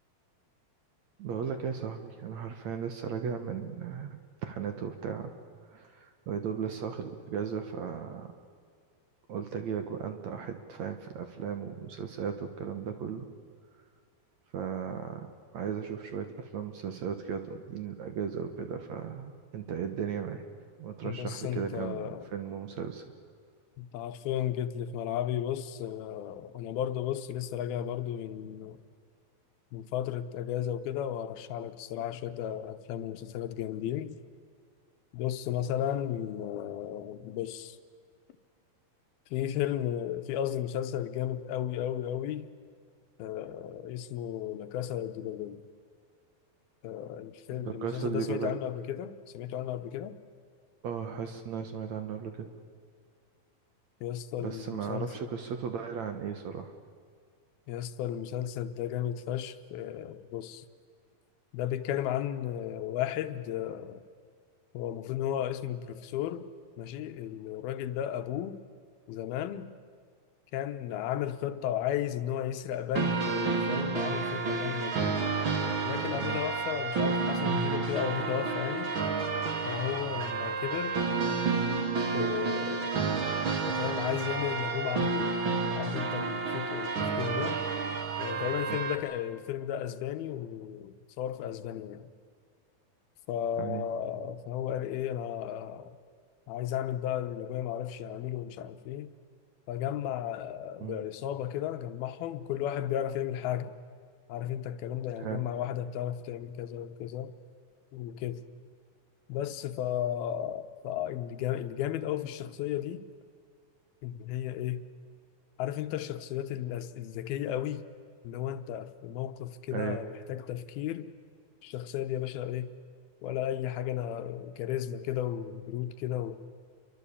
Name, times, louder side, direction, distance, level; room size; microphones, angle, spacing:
voice 1, 1.2-5.3 5.7-8.3 9.3-13.3 14.5-15.3 15.5-20.4 20.8-23.0 47.6-48.6 50.8-52.5 54.4-56.7 76.1-76.4 88.7-88.8 93.6-93.8 100.8-101.0 105.2-105.4 119.7-120.0, right 7 dB, 60° right, 2.1 m, -36 dB
voice 2, 21.0-22.3 23.8-28.8 29.7-34.2 35.1-37.8 39.3-42.5 43.2-45.6 46.8-50.2 54.0-55.1 57.7-60.7 61.5-64.0 64.7-66.5 66.8-68.6 69.1-69.7 70.5-75.1 75.8-78.9 79.7-81.0 82.1-83.2 83.7-85.4 85.7-87.6 88.2-92.1 93.3-95.9 96.5-99.1 99.7-103.7 104.3-107.3 107.9-108.4 109.3-113.0 114.0-114.8 115.6-117.8 118.2-121.1 121.6-122.7 123.2-126.5, left 11 dB, 80° left, 2.8 m, -34 dB
sound 1, 72.9-88.9, right 4 dB, 40° right, 2.2 m, -30 dB
28.5 x 23.5 x 8.6 m
omnidirectional pair, 4.5 m